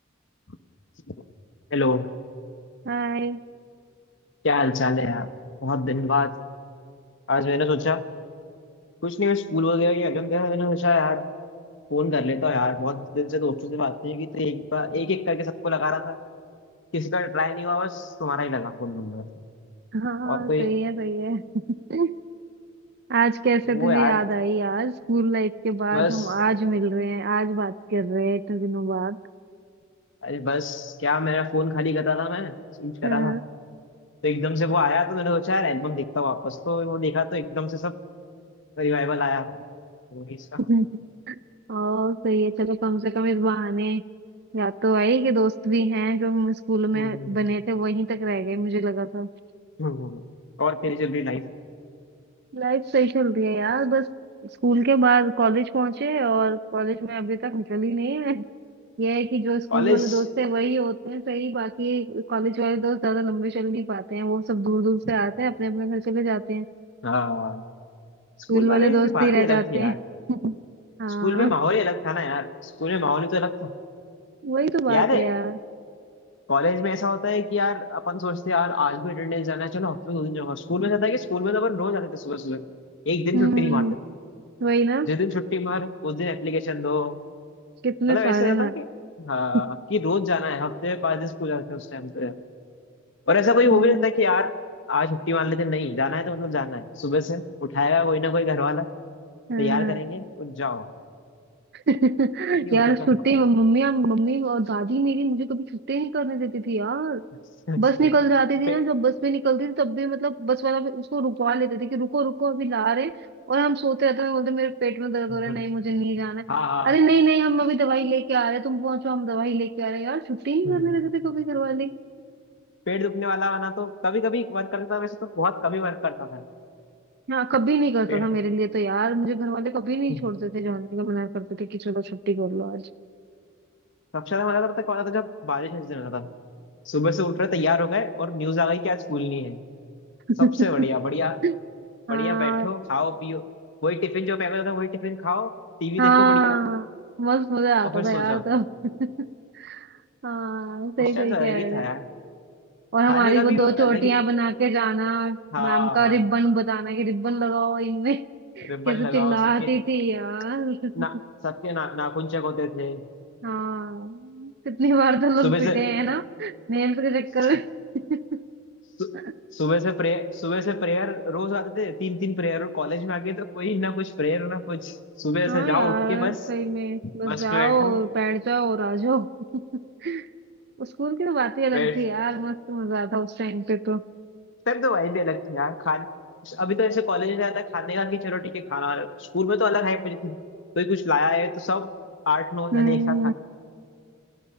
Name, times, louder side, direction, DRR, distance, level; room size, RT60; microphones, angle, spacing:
voice 1, 1.7-2.1 4.4-5.3 5.6-6.3 7.3-8.0 9.0-11.3 11.9-16.2 16.9-19.3 20.3-20.7 23.7-24.2 25.9-26.3 30.2-33.4 34.2-37.9 38.8-39.6 40.1-40.6 46.9-47.4 49.8-50.2 50.6-51.4 59.7-60.2 67.0-67.6 68.4-70.0 71.2-73.7 74.9-75.3 76.5-82.6 83.0-83.8 85.1-87.2 88.1-88.9 89.2-92.3 93.3-94.6 94.9-98.9 99.6-100.9 102.6-103.1 107.7-108.1 108.7-108.8 115.3-115.6 116.5-117.0 120.6-121.0 122.9-126.4 128.1-128.4 130.1-130.2 134.1-136.3 136.9-139.6 140.4-141.4 142.1-143.5 143.8-145.5 145.8-146.6 147.8-148.4 151.0-152.1 153.1-154.2 155.5-156.2 158.6-159.7 160.9-161.1 161.4-163.1 165.4-165.9 167.4-167.6 169.0-169.1 169.5-176.4 177.2-178.0 181.7-182.0 184.7-186.1 186.4-190.4 190.7-191.9 192.3-193.3, left 3 dB, 65° left, 12 dB, 1.1 m, -25 dB
voice 2, 2.8-3.4 19.9-21.4 21.7-22.2 23.1-29.2 33.0-33.4 40.7-40.9 41.3-41.4 41.7-44.0 44.5-49.3 52.5-54.1 54.6-58.5 59.0-66.7 68.5-69.9 70.3-70.6 71.0-71.5 74.4-75.6 83.3-83.9 84.6-85.1 87.8-88.7 89.5-89.6 93.7-94.0 99.5-100.0 101.7-107.2 107.8-113.1 113.5-116.4 116.8-121.9 127.3-132.8 140.3-140.9 141.4-141.5 142.1-142.7 146.0-146.9 147.2-149.3 149.6-149.9 150.2-151.8 152.9-158.2 158.6-161.1 163.4-167.7 167.9-168.4 175.5-180.3 180.8-184.0 192.7-193.3, right 3 dB, 55° right, 17 dB, 0.6 m, -24 dB
30.0 x 26.5 x 5.8 m, 2.5 s
head